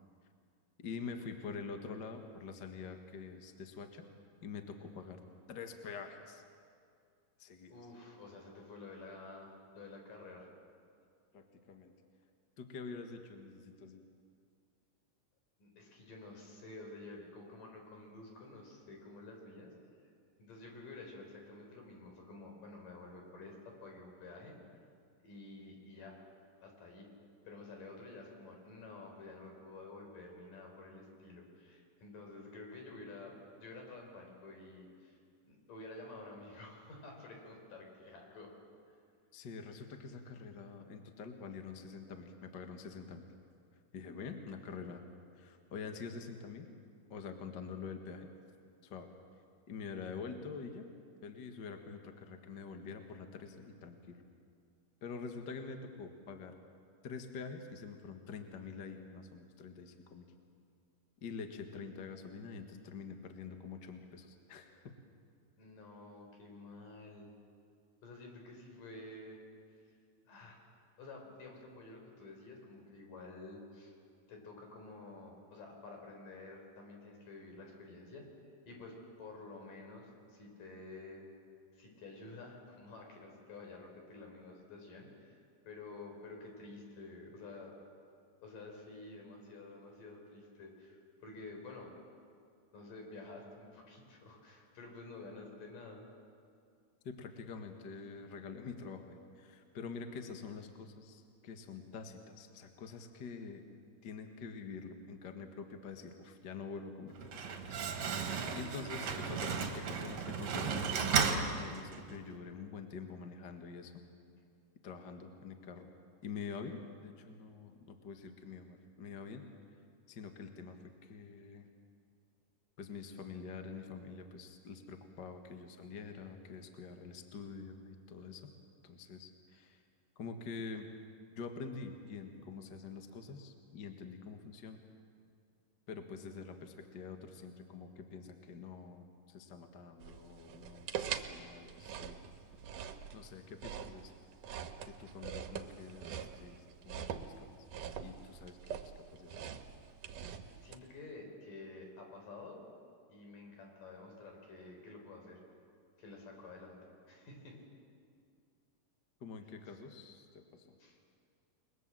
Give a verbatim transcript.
Y me fui por el otro lado, por la salida que es de Suacha, y me tocó pagar tres peajes seguidos, Uf, o sea, se te fue lo de la, lo de la carrera. prácticamente. ¿Tú qué hubieras hecho en esa situación? Es que yo no sé, o sea, yo como, como no conduzco, no sé cómo las vías. Entonces yo creo que hubiera hecho exactamente lo mismo. Fue como, bueno, me devuelvo por esta, pagué un peaje y, y ya, hasta allí. Pero me sale otro y ya es como, no, pues ya no me puedo devolver ni nada por el estilo. Entonces creo que yo hubiera, yo hubiera entrado en pánico y hubiera llamado a un amigo a preguntar qué hago. Sí, resulta que esa carrera en total valieron sesenta mil, me pagaron sesenta mil. Dije, bien, una carrera, hoy han sido sesenta mil, o sea, contando lo del peaje, suave. Y me hubiera devuelto y ya, feliz, hubiera cogido otra carrera que me devolviera por la trece y tranquilo. Pero resulta que me tocó pagar tres peajes y se me fueron treinta mil ahí, más o menos treinta y cinco mil. Y le eché treinta de gasolina y entonces terminé perdiendo como ocho mil pesos. No, qué mal. O sea, siento que sí fue. Ah, o sea, digamos que apoyo lo que tú decías, como que igual te toca como, o sea, para aprender también tienes que vivir la experiencia y pues por lo menos si te, si te ayuda como a que no se te vaya a repetir la misma situación, pero, pero qué triste, o sea, o sea, sí, demasiado, demasiado triste, porque bueno, no sé, viajaste un poquito, pero pues no ganaste nada. Sí, prácticamente regalé mi trabajo ahí. Pero mira que esas son las cosas que son tácitas, o sea, cosas que tienen que vivirlo en carne propia para decir, uff, ya no vuelvo a comer. Y entonces, ¿qué pasó? ¿Qué pasó? Que no sé, porque yo duré un buen tiempo manejando y eso, y trabajando en el carro. Y me iba bien, de hecho no, no puedo decir que me iba mal, me iba bien, sino que el tema fue que pues mis familiares, mi familia, pues les preocupaba que yo saliera, que descuidara el estudio y todo eso. Entonces, como que yo aprendí bien cómo se hacen las cosas y entendí cómo funciona, pero pues desde la perspectiva de otros siempre como que piensan que no se está matando, no, que está haciendo mal, así. No sé, ¿qué piensas de eso? Que tu familia como que le dice, y tú sabes que eres capaz de hacerlo. Siento que, que ha pasado y me encanta demostrar que, que lo puedo hacer, que la saco adelante. ¿Cómo en qué casos te pasó?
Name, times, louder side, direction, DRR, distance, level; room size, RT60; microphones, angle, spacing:
voice 1, 0.8-4.0 4.4-5.2 5.5-6.4 7.4-7.7 11.3-11.9 12.6-14.0 39.3-43.2 43.9-45.0 45.3-46.7 47.1-48.3 48.8-49.1 49.7-50.9 51.2-54.2 55.0-56.6 57.0-60.3 61.2-64.9 97.0-103.6 104.0-114.0 114.8-115.9 116.2-119.4 120.1-121.7 122.8-128.5 128.8-129.8 130.1-130.9 131.4-134.8 135.9-142.2 143.1-144.1 144.8-147.5 148.0-149.4 159.2-160.8, left 5 dB, 45° left, 5 dB, 1.6 m, -46 dB
voice 2, 7.7-10.5 15.6-19.7 20.4-24.6 25.2-26.2 26.6-27.1 27.4-35.2 35.4-38.5 38.9-39.0 65.6-67.3 68.0-69.4 69.9-70.0 70.3-70.6 71.0-74.0 74.3-81.3 81.7-87.8 88.4-91.9 92.7-96.1 150.6-152.6 153.1-155.4 156.0-157.6 160.8-161.0, left 3 dB, 75° left, 2 dB, 5.7 m, -51 dB
Slam, 107.1-112.2, right 6 dB, 55° right, 2.7 m, -35 dB
sound 1, 140.0-150.8, right 8 dB, 75° right, 2.6 m, -44 dB
29.5 x 21.5 x 7.6 m, 2.3 s
omnidirectional pair, 3.9 m